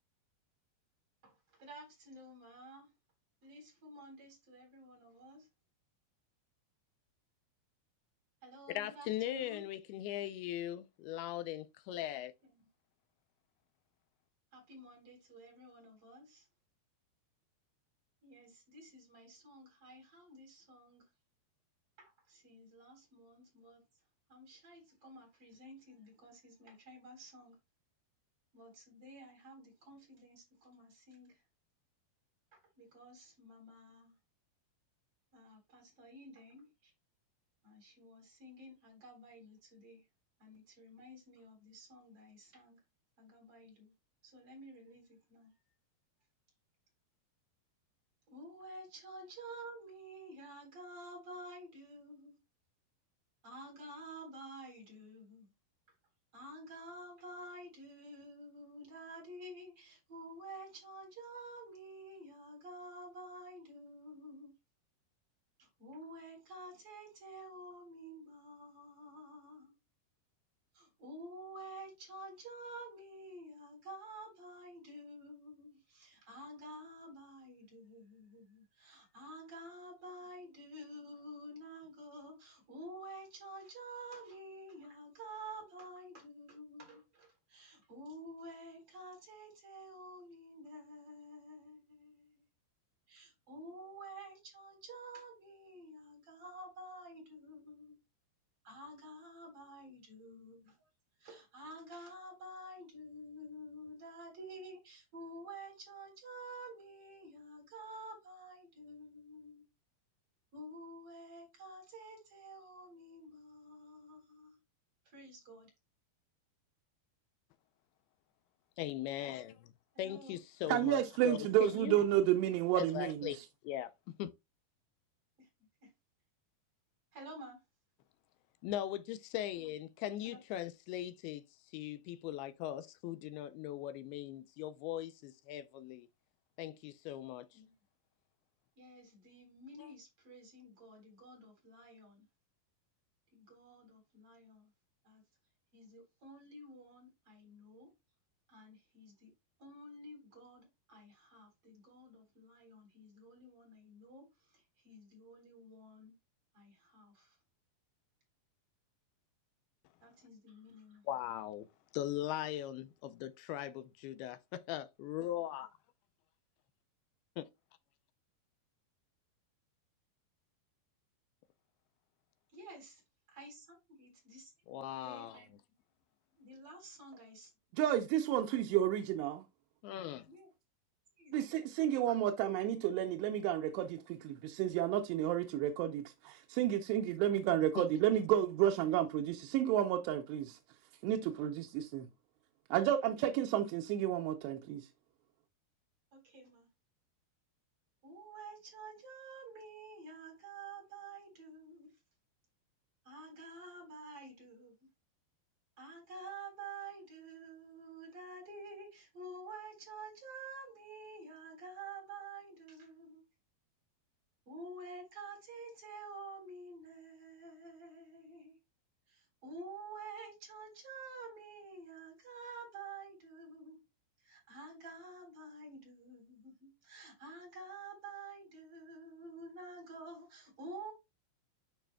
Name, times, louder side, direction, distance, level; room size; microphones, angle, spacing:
voice 1, 1.6-2.9 3.4-5.5 8.4-9.6 12.4-12.6 14.5-16.5 18.2-21.1 22.0-23.8 24.3-27.5 28.5-31.4 32.5-34.1 35.3-36.9 37.6-40.0 40.4-42.8 43.2-43.9 44.2-45.5 48.3-52.3 53.4-55.5 56.3-64.5 65.6-69.7 70.7-92.4 93.1-98.0 98.6-100.8 101.2-109.6 110.5-114.6 115.1-115.7 119.9-120.4 125.4-125.5 125.8-125.9 127.1-127.6 130.2-130.4 137.5-137.7 138.8-142.2 143.3-144.7 145.0-145.2 145.7-147.9 148.5-149.3 149.6-154.2 154.5-156.1 156.5-157.4 160.0-161.0 172.5-173.0 173.3-173.7 174.0-174.5 175.0-175.5 176.4-177.5 180.3-180.5 181.2-181.4 196.1-196.7 198.0-201.9 203.0-204.9 205.8-213.2 214.5-218.5 219.1-223.8 224.2-230.9, right 2 dB, 35° right, 4.4 m, -50 dB
voice 2, 8.7-12.3 118.8-119.7 120.0-122.0 122.8-123.4 123.6-123.9 124.2-124.3 128.6-131.4 131.7-136.1 136.6-137.6 139.8-139.9 161.1-161.7 161.9-165.7 167.4-167.5 174.7-175.6 179.8-180.2 187.8-187.9, left 13 dB, 80° left, 2.4 m, -40 dB
voice 3, 120.7-123.4 177.7-179.4 181.3-190.6 191.0-192.1 192.7-194.9, right 12 dB, 85° right, 2.8 m, -31 dB
11.5 x 4.5 x 2.2 m
omnidirectional pair, 4.8 m